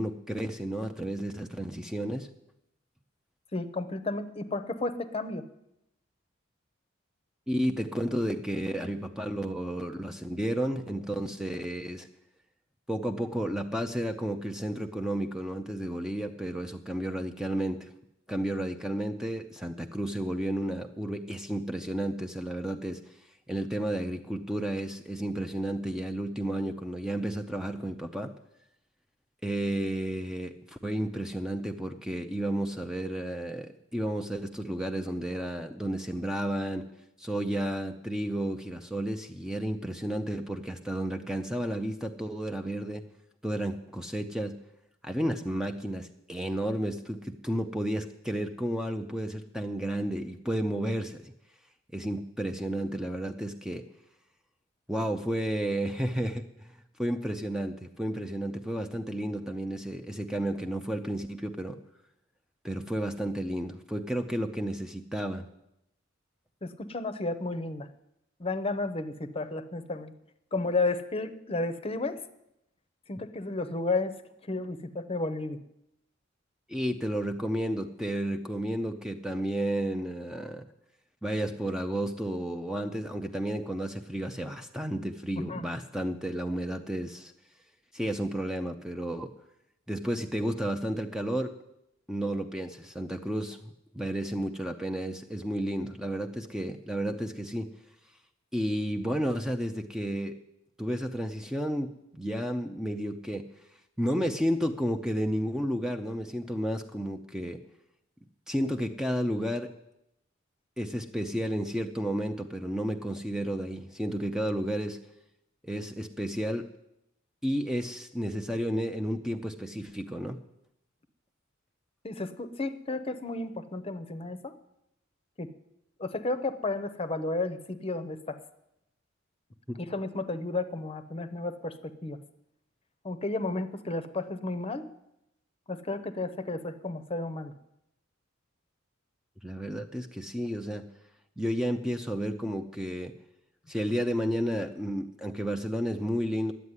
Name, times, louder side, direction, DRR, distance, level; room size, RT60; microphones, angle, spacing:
voice 1, 0.0-2.3 7.5-12.1 12.9-17.9 18.3-23.1 23.5-28.3 29.4-36.9 37.2-43.0 43.4-44.6 45.0-51.3 51.9-53.9 54.9-61.8 62.6-65.5 76.7-80.6 81.2-87.3 87.9-89.3 89.9-91.5 92.1-93.7 93.9-97.7 98.5-100.4 100.8-103.5 104.0-107.6 108.5-109.7 110.8-115.0 115.6-116.7 117.4-120.4 129.7-129.8 139.4-140.9 141.4-143.2 143.7-146.5, right 1 dB, 5° right, 5 dB, 0.5 m, -32 dB
voice 2, 3.5-5.4 66.6-67.9 68.4-70.1 70.5-72.2 73.1-74.1 74.5-75.6 85.4-85.6 122.0-124.5 125.4-125.5 126.0-128.4 129.8-132.2 133.0-134.8 135.7-137.5, left 2 dB, 30° left, 10 dB, 0.8 m, -32 dB
11.0 x 8.3 x 9.7 m, 0.84 s
head